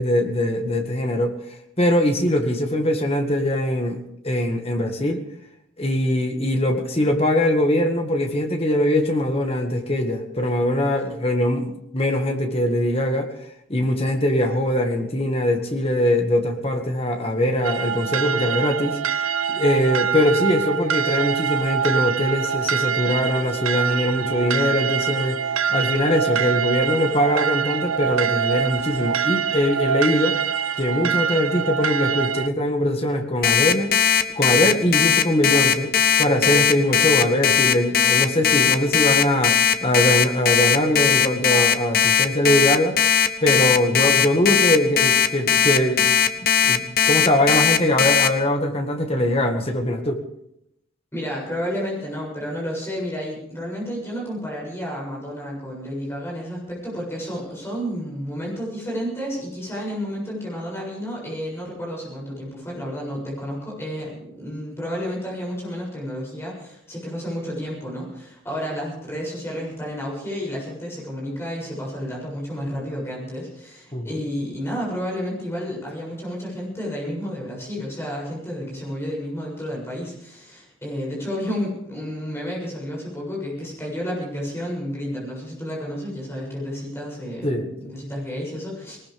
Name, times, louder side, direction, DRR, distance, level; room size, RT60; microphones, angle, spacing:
voice 1, 0.0-1.3 1.8-5.2 5.8-13.3 13.7-25.4 25.7-30.4 30.8-33.9 34.4-35.9 36.2-43.0 43.4-46.1 46.6-50.2 73.9-74.1 87.4-87.7, left 1 dB, 30° left, 4 dB, 1.8 m, -22 dB
sound 1, 17.6-32.5, right 7 dB, 80° right, 0.7 m, -24 dB
Alarm, 33.4-48.3, left 8 dB, 45° left, 0.9 m, -18 dB
voice 2, 51.1-89.0, equal, 10° left, -3 dB, 7.3 m, -31 dB
20.0 x 19.5 x 3.5 m, 0.77 s
head